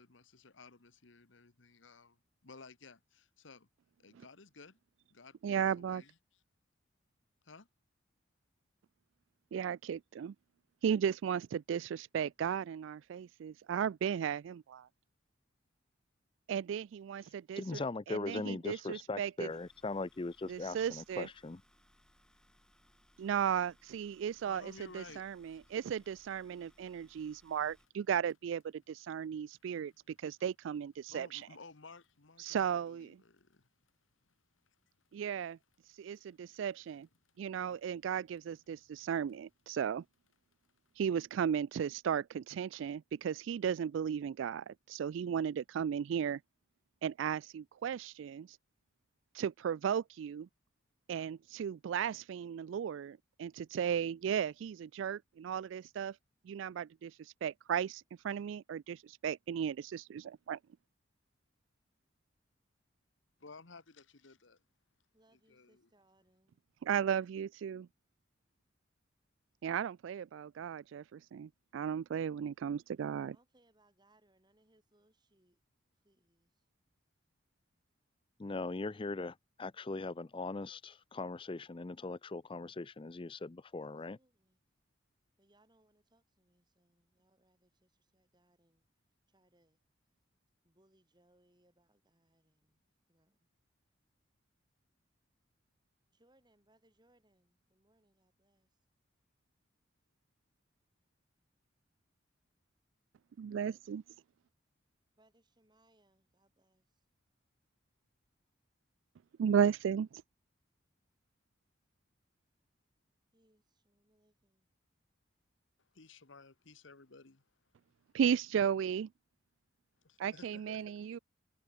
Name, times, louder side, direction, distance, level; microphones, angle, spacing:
voice 1, 0.0-3.7 4.0-4.8 5.1-6.2 7.4-7.7 24.4-25.6 31.1-33.7 63.4-64.6 65.5-65.8 115.8-117.4 120.0-121.2, left 4 dB, 70° left, 1.4 m, -56 dB
voice 2, 5.4-6.0 9.5-10.3 10.8-14.9 16.5-17.8 18.1-19.5 20.5-21.3 23.2-29.9 30.2-31.5 32.4-33.2 35.1-35.6 35.9-37.1 37.4-40.0 41.0-46.4 47.0-48.6 49.3-50.5 51.1-56.2 56.5-60.6 66.8-67.9 69.6-73.3 103.4-104.0 109.4-110.2 118.1-119.1 120.2-121.2, right 8 dB, 70° right, 0.3 m, -35 dB
voice 3, 17.6-21.6 78.4-84.2, left 3 dB, 25° left, 0.5 m, -40 dB
sound 1, 19.5-27.9, equal, 5° left, 2.8 m, -68 dB
sound 2, 25.6-41.2, left 3 dB, 85° left, 7.6 m, -80 dB
voice 4, 65.1-66.6 73.3-75.6 75.9-76.7 83.8-84.6 85.4-89.8 90.6-92.8 93.1-93.5 96.1-98.8 105.2-107.1 113.3-114.7, right 1 dB, 20° right, 4.3 m, -72 dB
head